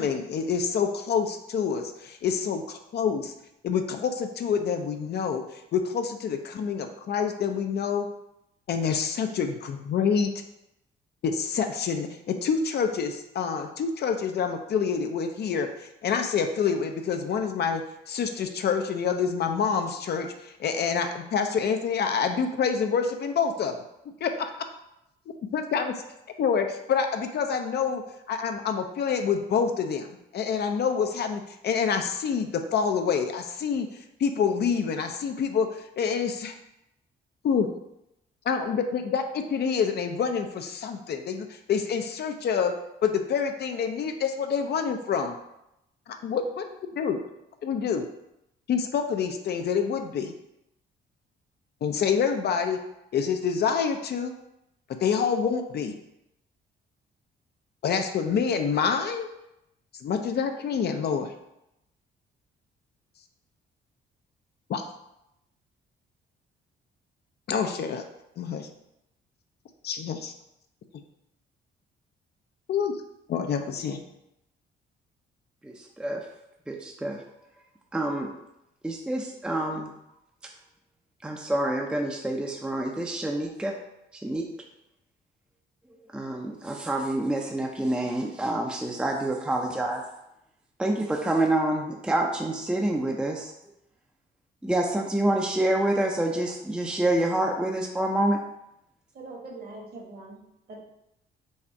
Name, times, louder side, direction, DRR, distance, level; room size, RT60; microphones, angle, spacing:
voice 1, 0.0-3.3 3.6-5.4 5.7-8.1 8.7-10.3 11.2-15.7 16.0-17.8 18.1-20.3 20.6-23.8 24.2-24.5 25.5-25.9 26.4-28.0 28.3-30.1 30.3-33.9 34.2-35.7 36.0-36.5 37.4-37.7 38.5-42.7 43.0-45.4 46.1-46.6 47.0-47.2 47.6-48.0 48.7-50.3 51.8-52.8 53.1-54.3 55.0-56.0 57.8-59.3 60.0-61.3 64.7-64.8 67.5-68.0 68.4-68.7 69.8-70.3 72.7-72.9 73.3-74.0, left 6 dB, 55° left, 6 dB, 0.5 m, -27 dB
voice 2, 75.6-76.2 76.7-77.2 77.9-78.3 78.8-79.9 81.2-83.7 84.2-84.5 86.1-90.0 90.8-93.5 94.6-98.4, right 1 dB, 5° right, 1 dB, 0.5 m, -27 dB
voice 3, 99.1-100.4 100.7-100.8, right 2 dB, 50° right, -1 dB, 1.2 m, -42 dB
4.2 x 2.4 x 4.5 m, 0.85 s
cardioid pair, 90°, 20 cm